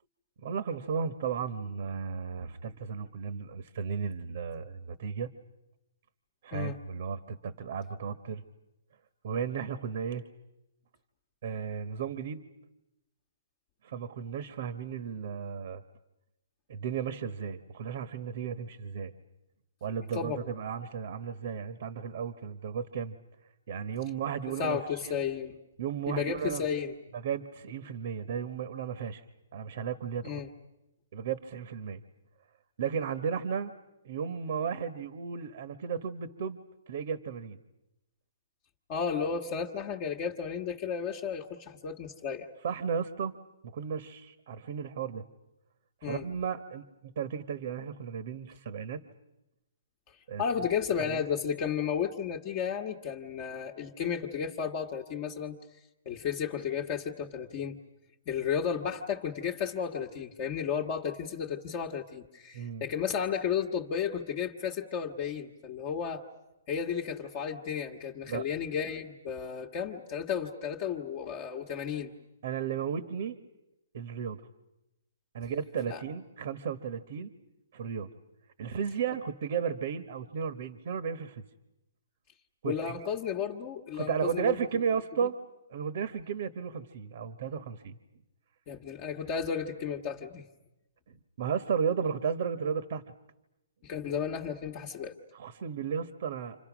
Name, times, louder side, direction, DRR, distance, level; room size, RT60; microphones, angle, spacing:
voice 1, 0.4-5.3 6.4-8.4 9.2-10.2 11.4-12.4 13.8-15.8 16.7-19.1 19.8-23.2 23.7-25.2 25.8-26.7 27.1-29.2 29.5-30.4 31.1-32.0 32.8-33.7 34.0-36.6 36.9-37.6 42.6-43.3 43.6-45.2 46.0-49.0 50.3-50.4 51.1-51.2 62.5-62.9 68.3-68.4 72.4-73.4 73.9-74.5 75.3-77.3 77.7-78.1 78.6-81.4 82.6-83.0 84.0-85.3 85.7-88.0 91.1-93.0 95.3-96.6, right 7 dB, 50° right, 12 dB, 1.2 m, -34 dB
voice 2, 24.6-25.6 26.1-26.9 30.2-30.5 38.9-42.5 46.0-46.2 50.1-55.6 56.0-57.8 58.3-66.3 66.7-72.1 75.9-76.0 82.6-84.6 88.7-90.4 93.8-95.1, left 7 dB, 30° left, 1 dB, 1.3 m, -33 dB
29.5 x 27.5 x 6.1 m, 0.93 s
hypercardioid pair, 165°, 0 cm